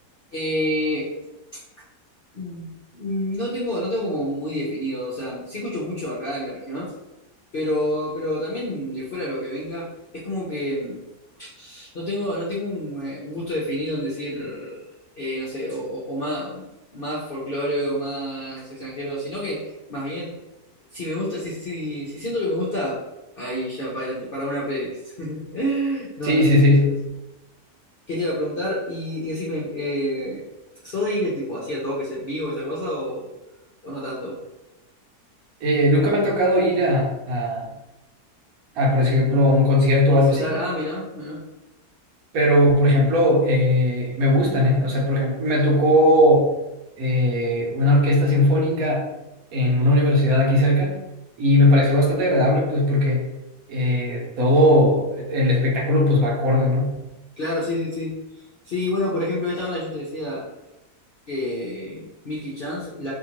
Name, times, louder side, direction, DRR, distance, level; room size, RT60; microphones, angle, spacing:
voice 1, 0.3-1.1 2.3-6.9 7.5-9.9 10.1-11.0 11.4-14.8 15.2-16.7 16.9-20.3 20.9-23.0 23.4-26.9 28.1-30.4 30.8-33.3 33.8-34.4 40.1-41.4 57.4-60.4 61.3-63.1, left 1 dB, 55° left, -6 dB, 0.6 m, -28 dB
voice 2, 26.2-27.0 35.6-37.7 38.7-40.5 42.3-46.5 47.0-49.0 49.5-51.0 51.4-53.2 53.7-56.9, left 1 dB, 70° right, -3 dB, 1.2 m, -18 dB
2.8 x 2.5 x 2.9 m, 0.99 s
omnidirectional pair, 1.6 m